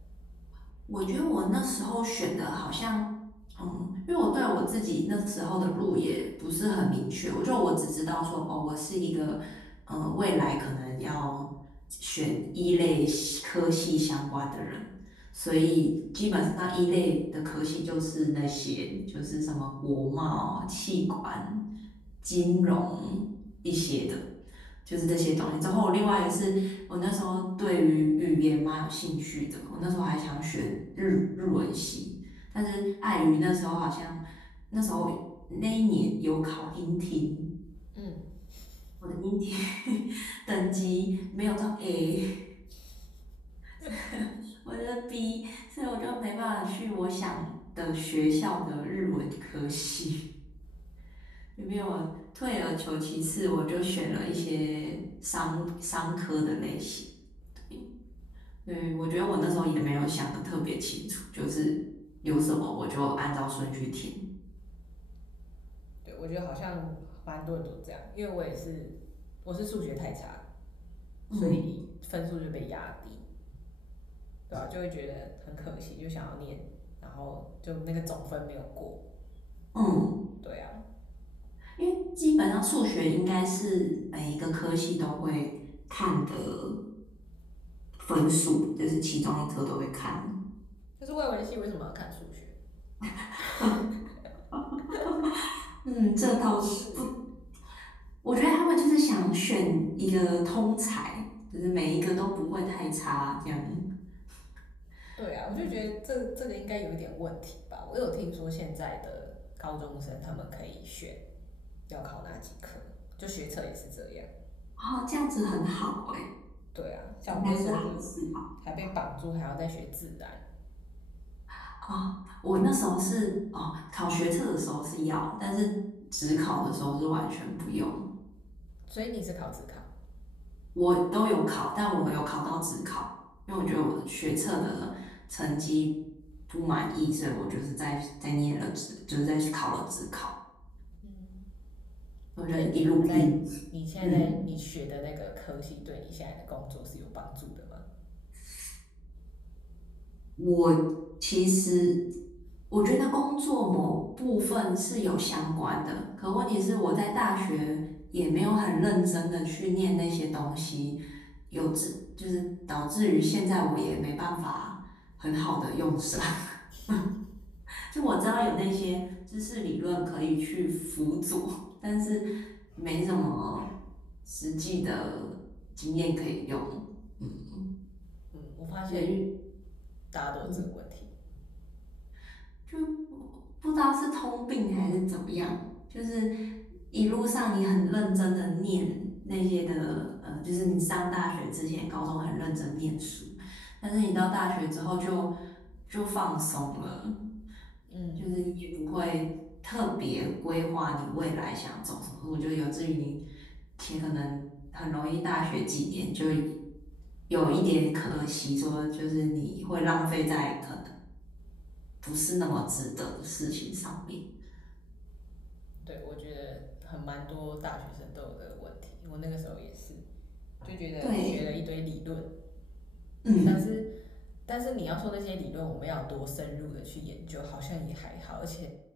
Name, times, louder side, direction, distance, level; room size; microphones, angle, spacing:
voice 1, 0.9-3.1 3.6-11.5 12.0-21.7 22.2-23.3 23.6-35.2 35.5-37.5 39.0-42.4 43.6-50.3 51.3-57.1 57.7-57.9 58.7-61.8 62.2-64.3 71.3-71.7 79.7-80.2 81.6-85.5 85.9-86.8 88.0-90.5 93.0-93.8 94.5-94.6 95.0-97.2 97.6-97.9 98.2-103.9 104.3-104.4 104.9-105.2 105.5-105.7 114.8-116.3 117.3-118.4 121.5-125.8 126.1-128.1 130.7-133.1 133.5-136.0 136.5-140.4 142.4-143.4 144.0-144.4 148.4-148.8 150.4-150.9 151.2-152.0 152.7-157.9 158.1-164.8 165.2-166.6 166.9-167.1 167.7-172.5 172.8-173.8 174.3-175.3 175.8-176.9 177.2-177.7 178.9-179.2 180.4-180.6 182.1-182.4 182.7-183.3 183.6-186.5 186.9-195.6 195.9-197.7 198.2-199.3 199.6-203.5 203.8-206.6 207.3-210.9 212.0-214.2 220.6-220.7 221.0-221.5 223.2-223.7, left 1 dB, ahead, 1.2 m, -30 dB
voice 2, 37.9-38.8 42.7-43.1 43.8-44.1 66.0-69.0 69.4-70.5 71.3-73.3 74.5-76.7 77.0-79.0 80.4-80.9 91.0-92.6 93.4-93.8 94.2-94.4 94.9-95.1 96.3-97.2 97.6-97.7 102.2-102.5 105.2-111.2 111.9-112.9 113.2-114.3 116.7-118.1 118.6-120.4 128.9-129.9 132.0-132.2 141.0-141.5 142.5-143.3 143.7-147.9 166.7-166.9 169.4-169.5 172.7-172.9 173.6-173.7 178.3-179.2 180.1-181.4 197.9-198.4 215.9-220.0 220.6-222.4 223.5-224.2 224.5-228.7, left 3 dB, 60° left, 0.5 m, -38 dB
2.9 x 2.6 x 2.8 m
wide cardioid pair, 140°, 10 cm